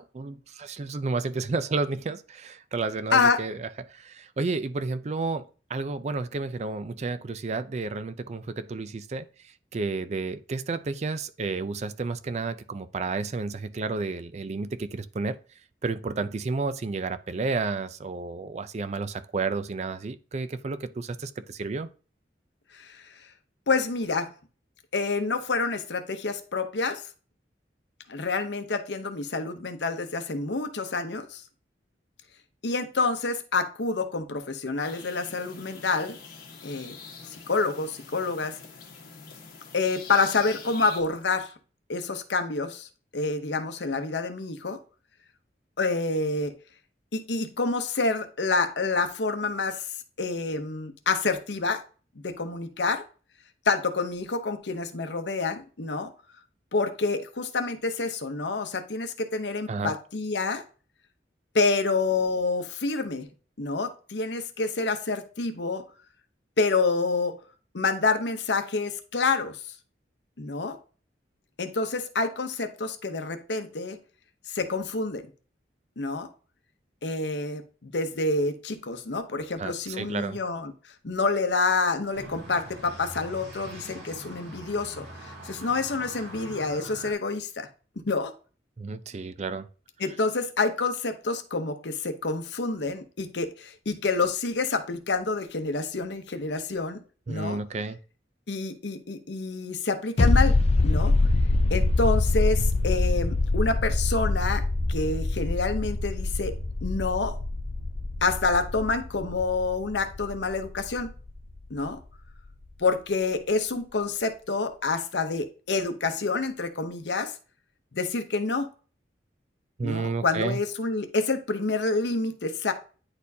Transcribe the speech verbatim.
Un pues, nomás empiezan a hacer los niños relacionados de Ajá. que ajá. Oye, y por ejemplo, algo bueno, es que me generó mucha curiosidad de realmente cómo fue que tú lo hiciste, que de ¿qué estrategias, eh, usaste más que nada que como para dar ese mensaje claro del el límite que quieres poner, pero importantísimo sin llegar a peleas o o así a malos acuerdos y nada así? ¿Qué qué fue lo que tú usaste que te sirvió? Pues mira, eh, no fueron estrategias propias. Realmente atiendo mi salud mental desde hace muchos años. Y entonces acudo con profesionales de la salud mental, eh, psicólogos, psicólogas, eh, para saber cómo abordar esos cambios, eh, digamos, en la vida de mi hijo, eh, y y cómo ser la la forma más, em, asertiva de comunicar, tanto con mi hijo, con quienes me rodean, ¿no? Porque justamente es eso, ¿no? O sea, tienes que tener Ajá. empatía, pero firme, ¿no? Tienes que ser asertivo, pero mandar mensajes claros, ¿no? Entonces, hay conceptos que de repente se confunden, ¿no? Eh, desde chicos, ¿no? Por ejemplo, Ah, si sí, un claro. niño no le da no le comparte papas al otro, dicen que es un envidioso. Dices: "No, eso no es envidia, eso es ser egoísta", ¿no? Ujú, sí, claro. Entonces, hay conceptos como que se confunden y que y que los sigues aplicando de generación en generación, Mm, ¿no? okey. Y y y y se aplican mal, ¿no? Entonces, em, una persona que generalmente dice no, hasta la toman como un acto de mala educación, ¿no? Porque es un concepto hasta de "educación", entre comillas, decir que no, ¿no? Mm, Cuando okey. es un es el primer límite sa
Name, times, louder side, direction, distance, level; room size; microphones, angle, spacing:
voice 1, 0.0-15.4 15.8-21.9 59.7-59.9 79.6-80.4 88.8-89.7 97.3-98.0 119.8-120.6, right 3 dB, 40° right, 0.4 m, -31 dB
voice 2, 3.1-3.4 22.7-23.0 23.7-24.3 24.9-27.1 28.1-31.4 32.6-36.2 36.6-36.9 37.3-38.6 39.7-41.5 41.9-42.9 43.1-44.8 45.8-46.5 47.1-49.9 50.2-51.8 52.2-53.0 53.7-56.1 56.7-60.6 61.5-63.3 63.6-65.8 66.6-67.3 67.7-69.6 70.4-70.8 71.6-74.0 74.5-75.2 76.0-76.3 77.0-80.7 81.0-87.7 88.1-88.3 90.0-97.0 97.3-97.6 98.5-100.6 100.8-101.1 101.7-104.6 104.9-106.5 106.8-107.4 108.2-111.1 111.7-112.0 112.8-117.4 117.9-118.7 119.8-122.7, left 3 dB, 75° left, 0.8 m, -28 dB
sound 1, 34.8-41.0, left 5 dB, 55° left, 1.4 m, -45 dB
sound 2, 82.1-87.1, right 1 dB, 70° right, 2.2 m, -43 dB
sound 3, 100.2-111.5 111.8-111.9, left 2 dB, 35° left, 0.4 m, -25 dB
9.7 x 4.2 x 2.7 m
head